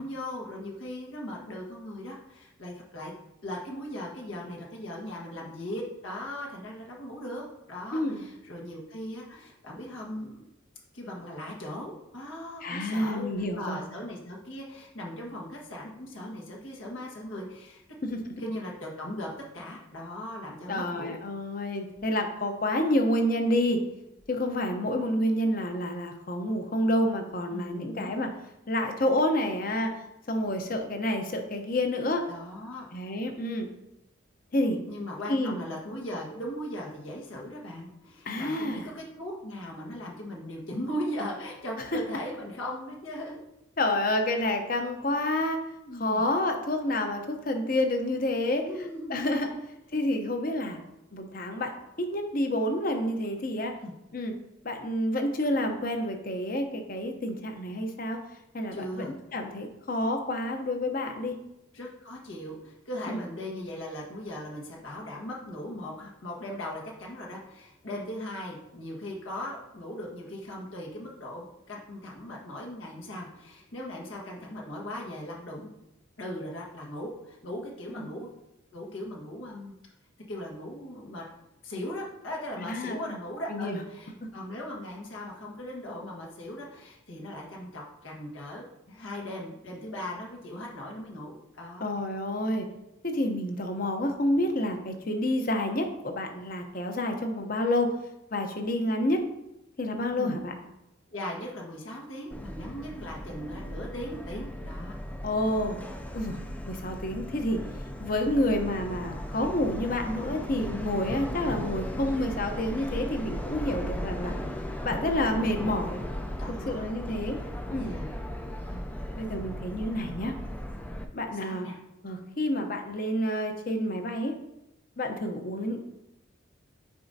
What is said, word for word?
vô, rồi nhiều khi nó mệt đời con người đó, lại lại lệch cái múi giờ, cái giờ này là cái giờ ở nhà mình làm việc, đó, thành ra là đâu có ngủ được, đó. Ừm. Rồi nhiều khi á, bạn biết hông, kêu bằng là lạ chỗ, đó, cũng À, sợ, mình hiểu rồi. ờ, sợ này sợ kia, nằm trong phòng khách sạn cũng sợ này sợ kia, sợ ma sợ người, nó kêu như là ch cộng gộp tất cả, đó, làm cho mất Trời ngủ. ơi! Nên là có quá nhiều nguyên nhân đi, chứ không phải mỗi một nguyên nhân là là là khó ngủ không đâu, mà còn là những Ừm. cái mà lạ chỗ này à, xong rồi sợ cái này, sợ cái kia nữa. Đó. Đấy, ừm. Thế thì Nhưng mà quan trọng khi là lệch múi giờ, đúng múi giờ thì dễ xử đó bạn. Bạn hông biết À! có cái thuốc nào mà nó làm cho mình điều chỉnh múi giờ cho cái cơ thể mình không đó chứ. Trời ơi, cái này căng quá, Ừm. khó, thuốc nào mà thuốc thần tiên được như thế. Ừm. Thế thì không biết là một tháng bạn ít nhất đi bốn lần như thế thì á, Ừm. ừm, bạn vẫn chưa làm quen với cái cái cái tình trạng này hay sao? Hay là bạn vẫn Chưa. cảm thấy khó quá đối với bạn đi? Rất khó chịu, cứ hễ mình Ừm. đi như vậy là lệch múi giờ là mình sẽ bảo đảm mất ngủ một h một đêm đầu là chắc chắn rồi đó. Đêm thứ hai nhiều khi có ngủ được, nhiều khi không, tùy cái mức độ căng thẳng mệt mỏi ngày hôm sau. Nếu ngày hôm sau căng thẳng mệt mỏi quá về lăn đùng đừ rồi đó là ngủ, ngủ cái kiểu mà ngủ ngủ kiểu mà ngủ, ưm, ta kêu là ngủ mệt xỉu đó, đó, tức là mệt xỉu À, á là ngủ đó, mình ừ. hiểu. Còn nếu mà ngày hôm sau mà không có đến độ mà mệt xỉu đó, thì nó lại trăn trọc trằn trỡ hai đêm, đêm thứ ba nó mới chịu hết nổi nó mới ngủ, đó. Trời ơi! Thế thì mình tò mò quá, không biết là cái chuyến đi dài nhất của bạn là kéo dài trong vòng bao lâu? Và chuyến đi ngắn nhất thì là bao lâu hả Ừm, bạn? dài nhất là mười sáu tiếng, mà ngắn nhất là chừng, a, nửa tiếng, một tiếng, đó. Ồ! Ôi giời, mười sáu tiếng. Thế thì với người mà mà khó ngủ như bạn nữa thì ngồi á, chắc là ngồi không mười sáu tiếng như thế thì mình cũng hiểu được rằng là bạn rất là mệt mỏi, thực sự là như thế. Ừm. Ừm. Bây giờ mình thấy như này nhá, bạn, Sao à, nè? ờ, khi mà bạn lên, ơ, trên máy bay ấy, bạn thử uống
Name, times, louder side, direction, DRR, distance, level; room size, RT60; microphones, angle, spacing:
voice 1, 0.0-3.1 3.4-10.4 10.9-17.8 18.4-21.1 27.5-28.1 32.3-32.9 34.9-43.4 45.8-46.3 48.5-49.6 53.8-53.9 58.7-59.1 61.7-75.7 76.2-78.3 78.7-79.7 80.3-81.2 81.6-92.0 100.2-100.4 101.1-105.0 116.4-116.9 117.8-118.1 121.4-121.8, left 1 dB, 90° left, -2 dB, 1.5 m, -38 dB
voice 2, 7.9-8.2 12.6-13.8 18.0-18.2 20.7-23.8 24.3-28.3 28.7-32.2 32.9-33.7 34.5-34.8 35.3-35.6 38.3-38.9 41.9-42.0 43.8-45.6 45.9-48.6 49.1-49.5 49.9-50.8 51.1-53.7 54.1-54.3 54.6-58.2 58.5-61.4 63.1-63.2 77.9-78.1 82.6-83.0 83.5-83.8 91.8-92.7 93.0-97.9 98.3-99.2 99.8-100.5 105.2-105.8 106.1-106.4 106.7-107.6 108.0-114.3 114.8-116.0 116.7-117.4 117.7-118.0 118.7-118.9 119.2-120.3 121.1-121.7 122.0-124.3 125.0-125.8, left 1 dB, 45° left, 5 dB, 0.8 m, -29 dB
Subway metro underground, 102.3-121.0, equal, 10° left, 0.4 m, -36 dB
9.2 x 4.9 x 2.7 m, 0.89 s
head